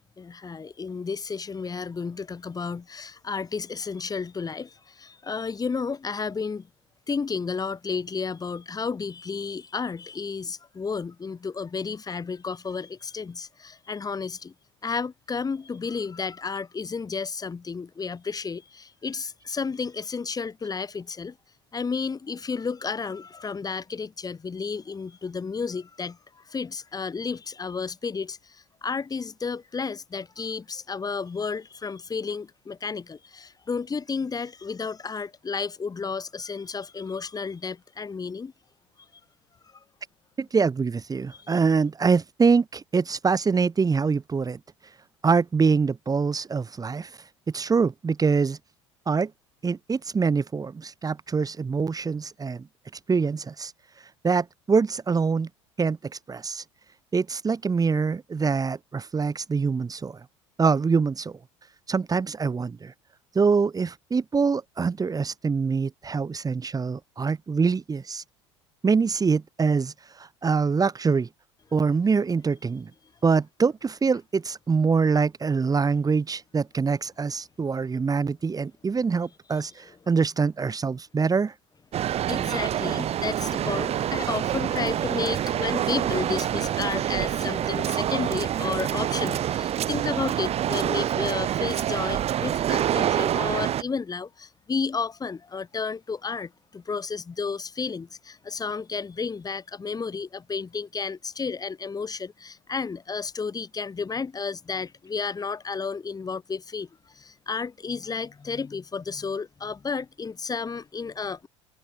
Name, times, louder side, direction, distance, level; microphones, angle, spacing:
voice 1, 0.2-6.7 7.1-14.5 14.8-21.3 21.7-38.5 41.3-41.6 82.3-111.5, left 5 dB, 25° left, 5.0 m, -32 dB
voice 2, 40.4-44.6 45.2-47.1 47.5-48.6 49.1-49.3 49.6-52.6 53.1-53.7 54.2-55.5 55.8-56.0 56.3-56.6 57.1-60.2 60.6-61.4 61.9-62.9 63.3-68.2 68.8-71.3 71.7-72.9 73.2-81.5, right 5 dB, 25° right, 3.3 m, -24 dB
sound 1, 81.9-93.8, right 11 dB, 40° right, 2.1 m, -26 dB
figure-of-eight pair, 65°, 16 cm